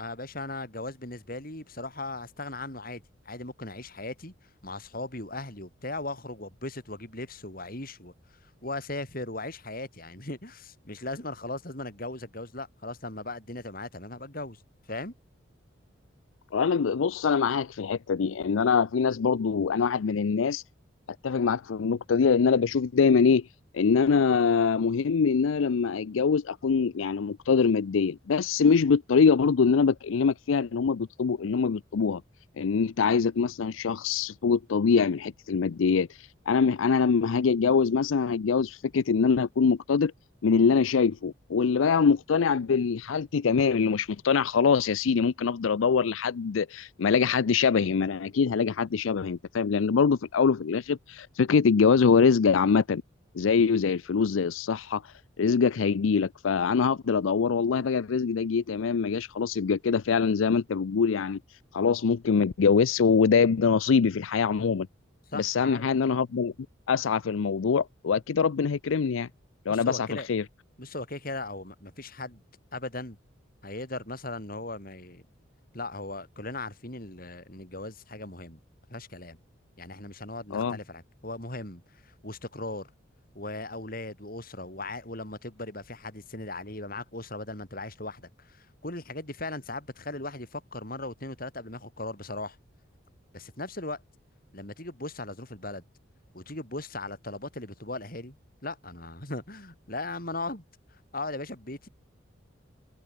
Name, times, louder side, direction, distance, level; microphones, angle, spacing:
voice 1, 0.0-4.3 4.6-8.1 8.6-14.6 14.9-15.1 65.3-65.9 69.7-70.3 70.8-72.4 72.7-73.2 73.6-75.2 75.7-78.6 78.9-79.4 79.8-82.9 83.4-92.6 93.3-94.0 94.5-95.8 96.3-98.4 98.6-100.6 101.1-101.9, left 2 dB, 45° left, 7.0 m, -38 dB
voice 2, 16.5-20.6 21.2-23.5 23.7-32.2 32.6-40.1 40.4-53.0 53.3-61.4 61.7-64.9 65.3-66.5 66.9-69.3 69.7-70.4 80.5-80.8, left 5 dB, 85° left, 0.5 m, -24 dB
head